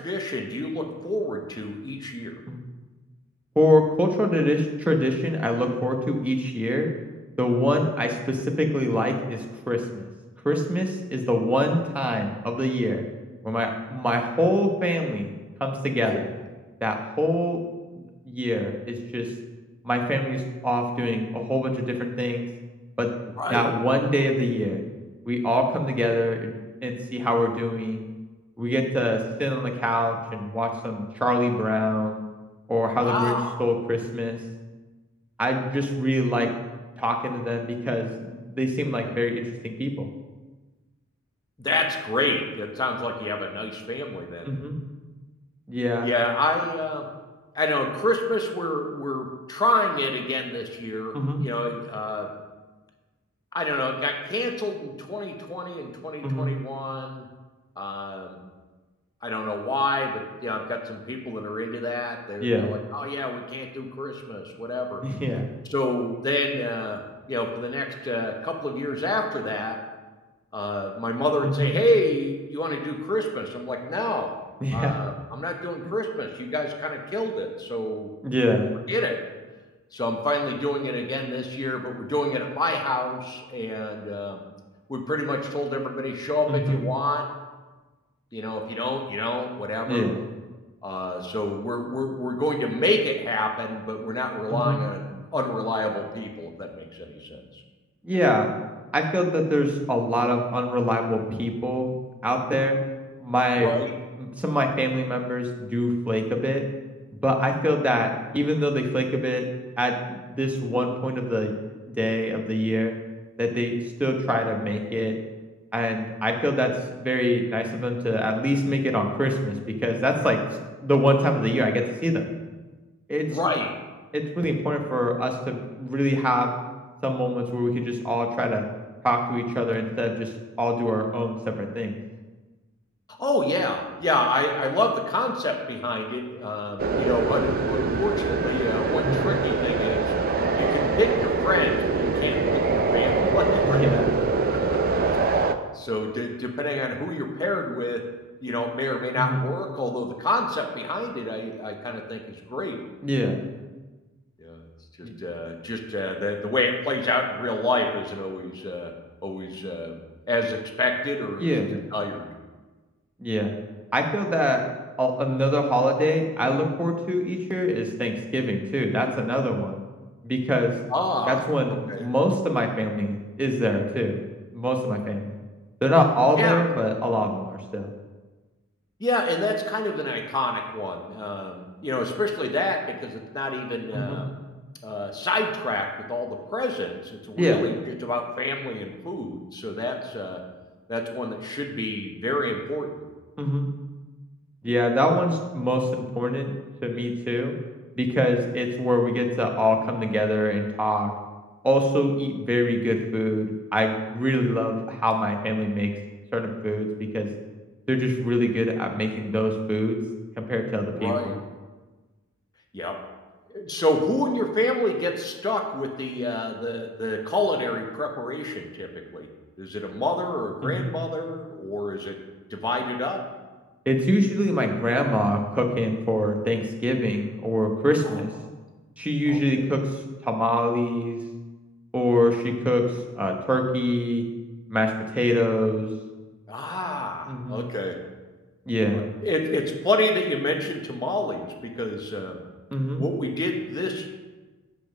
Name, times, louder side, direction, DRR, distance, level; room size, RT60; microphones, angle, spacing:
voice 1, 0.0-2.4 16.0-16.2 23.4-23.7 33.0-33.6 39.0-39.1 41.6-44.5 46.0-47.1 47.5-52.3 53.5-57.2 57.8-58.4 59.2-65.0 65.7-67.0 67.3-69.8 70.5-74.3 74.7-78.1 78.9-79.2 79.9-84.4 84.9-87.3 88.3-90.1 90.8-97.6 103.6-103.9 123.3-123.7 133.1-140.1 140.5-144.0 145.0-145.3 145.7-148.0 148.4-152.8 154.4-154.6 155.0-158.9 159.2-160.0 160.3-161.6 161.9-162.3 170.9-171.4 171.9-172.1 176.4-176.6 179.0-184.3 184.8-190.4 190.9-193.1 211.0-211.3 212.7-213.0 213.5-219.3 219.6-222.2 222.5-223.2 228.0-228.2 229.3-229.7 236.5-238.0 238.9-242.4 243.0-244.1, left 1 dB, 20° left, 4 dB, 0.9 m, -28 dB
voice 2, 3.6-6.9 7.4-10.1 10.4-13.0 13.4-15.3 15.6-16.2 16.8-17.6 18.0-19.3 19.8-22.5 23.0-23.1 23.5-24.8 25.3-28.0 28.6-32.2 32.7-34.4 35.4-36.5 37.0-40.1 44.4-44.8 45.7-46.1 51.1-51.4 56.2-56.5 62.4-62.7 65.0-65.5 71.4-71.7 74.6-74.9 78.2-78.8 86.5-86.8 89.9-90.2 94.5-94.8 98.0-98.5 98.9-101.9 102.2-102.8 103.2-103.7 104.2-106.7 107.2-109.4 109.8-111.5 112.0-112.9 113.4-113.7 114.0-115.1 115.7-119.6 119.8-120.4 120.8-122.2 123.1-123.3 124.1-126.5 127.0-128.6 129.0-130.3 130.6-132.0 139.0-139.3 143.6-144.1 149.1-149.4 153.0-153.4 155.0-155.1 161.4-161.8 163.2-163.5 163.9-164.6 165.0-169.8 170.2-170.7 171.3-174.2 174.5-175.4 175.8-177.9 183.9-184.2 187.4-187.6 193.4-193.7 194.6-196.5 196.8-197.5 198.0-201.1 201.6-205.9 206.3-206.9 207.1-207.3 207.9-210.0 210.4-211.3 220.6-220.9 223.9-228.3 229.0-231.2 231.9-234.2 234.7-235.9 237.3-237.6 238.7-239.0 242.7-243.0, equal, 5° right, 3 dB, 0.9 m, -24 dB
sound 1, 136.8-145.5, right 4 dB, 45° right, 0.5 m, -23 dB
8.4 x 5.2 x 6.4 m, 1.2 s
head